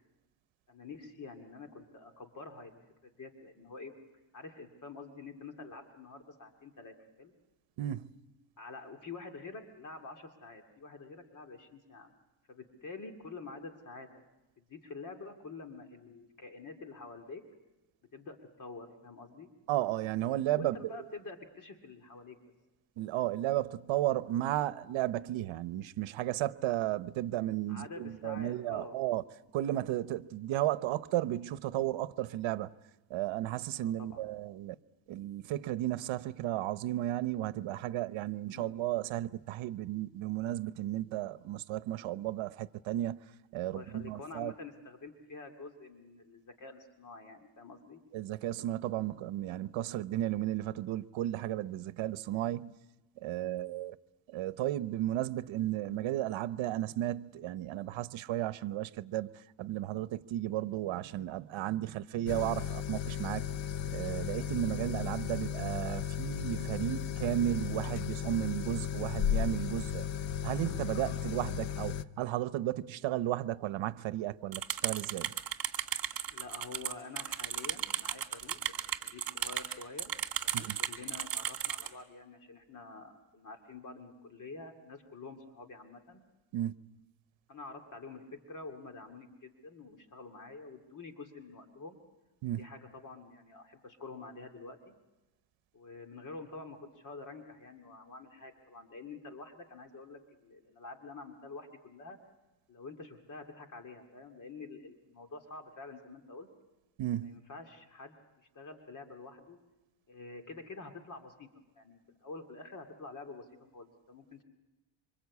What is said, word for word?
انا نفسي يعني ان انا كنت اكبرها يعني الفكره ديت، لان هو ايه، عارف انت فاهم قصدي، ان انت مثلا لعبت النهارده ساعتين ثلاثه حلو، امم. على وفي واحد غيرك لعب 10 ساعات، في واحد غيرك لعب 20 ساعه، فبالتالي كل ما عدد ساعاتك بتزيد في اللعبه، كل ما الكائنات اللي حواليك بتبدا تتطور، فاهم قصدي؟ اه اه، يعني هو اللعبه وانت ب... بقى بتبدا تكتشف اللي حواليك بس. اه اللعبه بتتطور مع لعبك ليها، يعني مش مش حاجه ثابته بتبدا من عدد زيرو ل الساعات مية. اه. اه كل ما ت- ت- تديها وقت اكتر بتشوف تطور اكتر في اللعبه. آه انا حاسس اه ان ال- طبعا. الفكره دي نفسها فكره عظيمه يعني، وهتبقى حاجه يعني ان شاء الله سهله التحقيق بن- بمناسبه ان انت مستواك ما شاء الله بقى في حته تانية. آه الله ربنا يخليك، وانا عامه يوفقك. استخدمت فيها جزء من الذكاء الاصطناعي، يعني فاهم قصدي. الذكاء الصناعي طبعا مك- يعني مكسر الدنيا اليومين اللي فاتوا دول، كل حاجه بقت بالذكاء الاصطناعي. آه، آه، طيب بمناسبة إن مجال الألعاب ده أنا سمعت، يعني أنا بحثت شوية عشان ما بقاش كداب قبل ما حضرتك تيجي برضو، وعشان أبقى عندي خلفية وأعرف أتناقش معاك. آه، لقيت إن مجال الألعاب ده بيبقى فيه فريق كامل، واحد بيصمم جزء وواحد بيعمل جزء. هل أنت بدأت لوحدك، أو هل حضرتك دلوقتي بتشتغل لوحدك ولا معاك فريقك ولا بتشتغل إزاي؟ لا هو انا حاليا معايا فريق، فريق صغير شويه تمام، كلنا اتعرفنا على بعض يعني عشان احنا كنا عارفين بعض من الكليه، الناس كلهم صحابي عامه. مم. انا عرضت عليهم الفكره وهم دعموني جدا واشتغلوا معايا وادوني جزء من وقتهم، ودي مم. حاجه طبعا يعني احب اشكرهم عليها دلوقتي. ومن غيرهم طبعا ما كنتش هقدر انجح يعني وأ- واعمل حاجه طبعا، لان انت لوحدك، انا عايز اقول لك ال- الالعاب اللي انا عملتها لوحدي كلها لو انت شفتها هتضحك عليها، فاهم؟ لان ال- ال- الموضوع صعب فعلا زي ما انت قلت. ما مم. ينفعش حد يشتغل في لعبة لوحده. آه، كده كده هتطلع بسيطة يعني، في الأول وفي الآخر هتطلع لعبة بسيطة خالص، أنت ممكن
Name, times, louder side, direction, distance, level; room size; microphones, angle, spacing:
voice 1, 0.7-3.9 4.3-7.3 8.6-12.1 12.5-14.1 14.6-17.4 18.1-19.5 20.5-22.4 27.7-29.0 33.8-34.3 38.5-38.7 43.6-48.0 76.3-78.7 79.0-80.1 80.4-86.2 87.5-92.0 92.6-94.9 95.7-102.2 102.7-106.5 107.2-109.6 110.1-111.5 111.8-114.4, left 3 dB, 40° left, 2.4 m, -47 dB
voice 2, 7.8-8.1 19.7-20.9 23.0-29.2 29.5-32.7 33.1-34.7 35.1-43.2 43.5-44.5 48.1-52.8 53.2-54.0 54.3-63.4 63.9-70.1 70.4-75.4 80.5-80.8 86.5-86.7 92.4-92.7 107.0-107.4, right 14 dB, 75° right, 0.9 m, -34 dB
sound 1, 62.3-72.0, left 9 dB, 75° left, 0.9 m, -35 dB
sound 2, 74.5-81.9, right 10 dB, 45° right, 2.0 m, -35 dB
27.0 x 25.0 x 8.4 m
cardioid pair, 135°, 46 cm